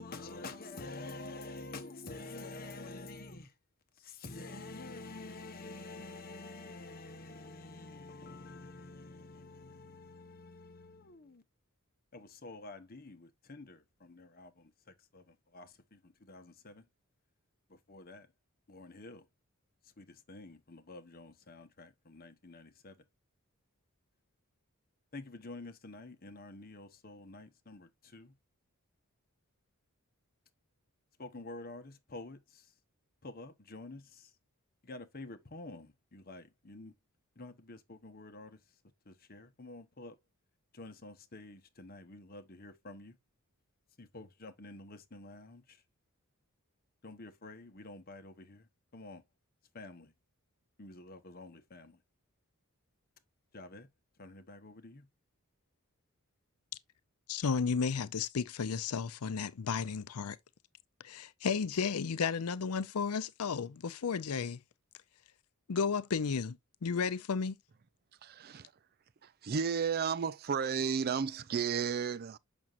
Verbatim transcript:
Stay, stay with me. Stay. That was Soul I D with Tinder from their album Sex, Love, and Philosophy from two thousand seven. Before that, Lauryn Hill, Sweetest Thing from the Love Jones soundtrack from nineteen ninety-seven. Thank you for joining us tonight in our Neo Soul Nights number two. Spoken word artists, poets, pull up, join us. You got a favorite poem you like? You, you don't have to be a spoken word artist to share. Come on, pull up. Join us on stage tonight. We'd love to hear from you. See folks jumping in the listening lounge. Don't be afraid. We don't bite over here. Come on. It's family. Music lovers only family. Javed, turning it back over to you. Sean, you may have to speak for yourself on that biting part. Hey, Jay, you got another one for us? Oh, before Jay, go up in you. You ready for me? Yeah, I'm afraid. I'm scared.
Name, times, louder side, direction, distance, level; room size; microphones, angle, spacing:
voice 1, 0.0-3.5 4.0-11.4 12.1-16.9 17.7-18.3 18.7-19.3 19.8-23.0 25.1-28.3 31.2-32.7 33.2-34.3 34.8-36.9 37.4-38.6 39.0-40.2 40.7-43.2 44.0-45.8 47.0-49.2 49.7-50.1 50.8-52.0 53.5-53.9 54.2-55.1, left 2 dB, 40° left, 1.1 m, -48 dB
voice 2, 57.3-60.4 61.0-64.6 65.7-66.6 66.8-67.5, left 5 dB, 85° left, 0.5 m, -33 dB
voice 3, 68.2-68.7 69.2-72.4, right 6 dB, 45° right, 0.4 m, -33 dB
7.3 x 6.1 x 2.5 m
head